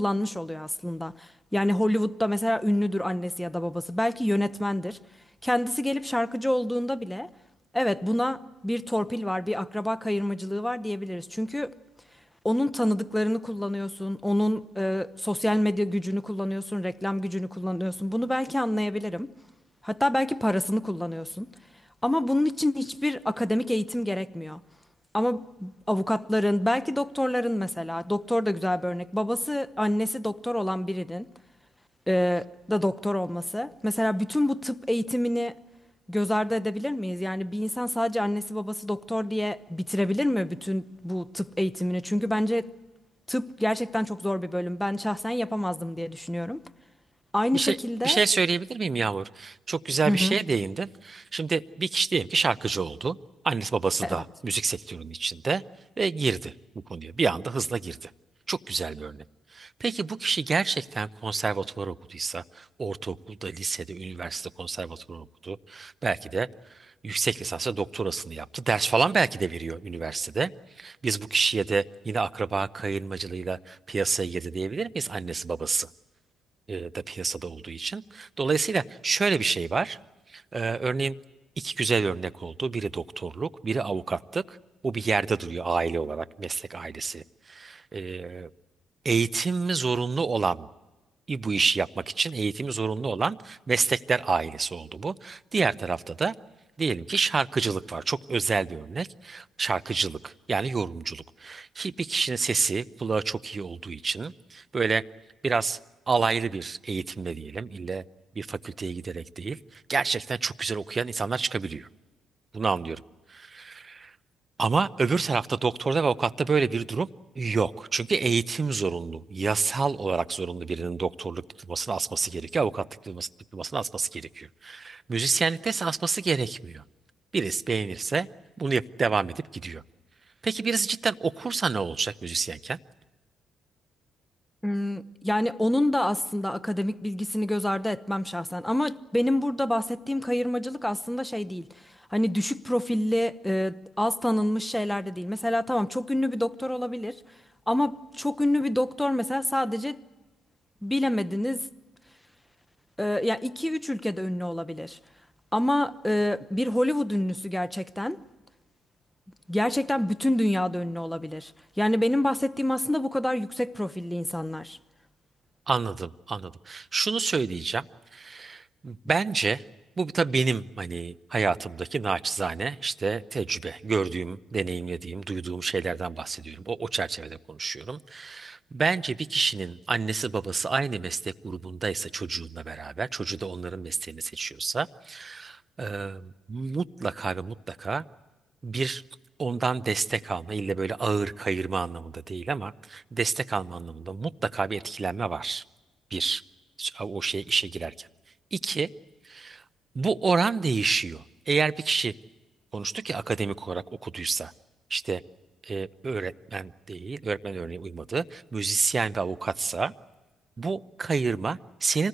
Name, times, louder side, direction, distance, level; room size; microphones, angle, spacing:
voice 1, 0.0-5.0 5.4-7.3 7.7-11.7 12.4-19.3 19.8-21.5 22.0-24.6 25.1-31.3 32.1-35.6 36.1-42.7 43.3-46.6 47.3-48.2 50.0-50.4 54.0-54.2 134.6-141.7 142.1-147.2 147.7-150.0 150.8-151.7 153.0-155.0 155.5-158.2 159.5-161.5 161.8-164.8, left 1 dB, 5° left, 0.9 m, -27 dB
voice 2, 48.0-53.2 53.4-55.6 56.0-58.1 58.5-59.2 59.5-70.5 70.8-75.9 76.7-80.0 80.3-81.2 81.6-84.6 84.8-88.5 89.0-90.7 91.3-96.3 96.8-105.0 105.4-105.8 106.1-108.0 108.4-111.9 112.5-113.0 113.3-114.1 114.6-117.1 117.4-126.8 127.3-128.3 128.6-129.8 130.4-132.8 165.7-167.9 168.1-169.6 170.0-188.1 188.6-189.0 189.4-195.6 196.1-196.4 196.8-198.1 198.5-198.9 199.2-199.6 199.9-202.1 202.7-204.5 204.9-205.2 205.6-209.9 210.6-212.1, right 4 dB, 35° right, 0.8 m, -28 dB
26.0 x 19.5 x 8.0 m
cardioid pair, 90°, 0 cm